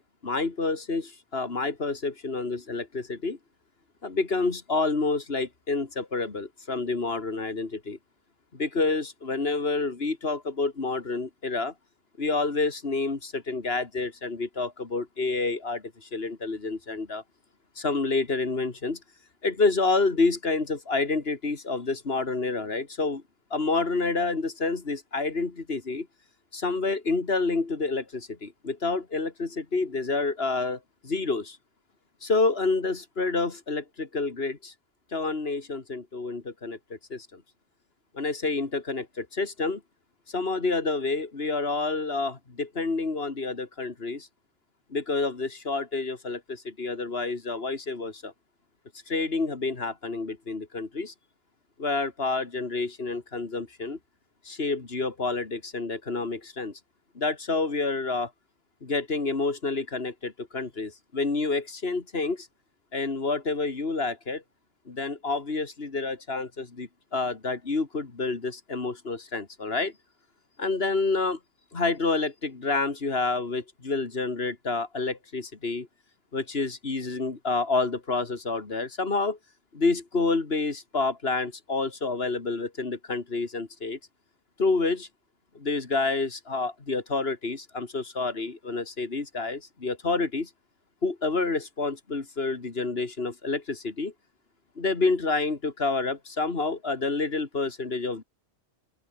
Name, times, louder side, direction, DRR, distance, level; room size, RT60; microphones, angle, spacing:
voice 1, 0.2-3.4 4.0-8.0 8.5-11.7 12.2-17.2 17.8-19.0 19.4-23.2 23.5-26.1 26.5-31.6 32.2-34.7 35.1-37.4 38.1-39.8 40.3-44.3 44.9-48.3 49.1-51.1 51.8-54.0 54.4-56.8 57.1-58.3 58.8-62.5 62.9-64.4 64.9-69.9 70.6-71.4 71.7-75.9 76.3-79.4 79.7-84.0 84.6-85.1 85.5-90.5 91.0-94.1 94.8-98.2, left 3 dB, 55° left, 2.5 m, -28 dB
open air
omnidirectional pair, 1.2 m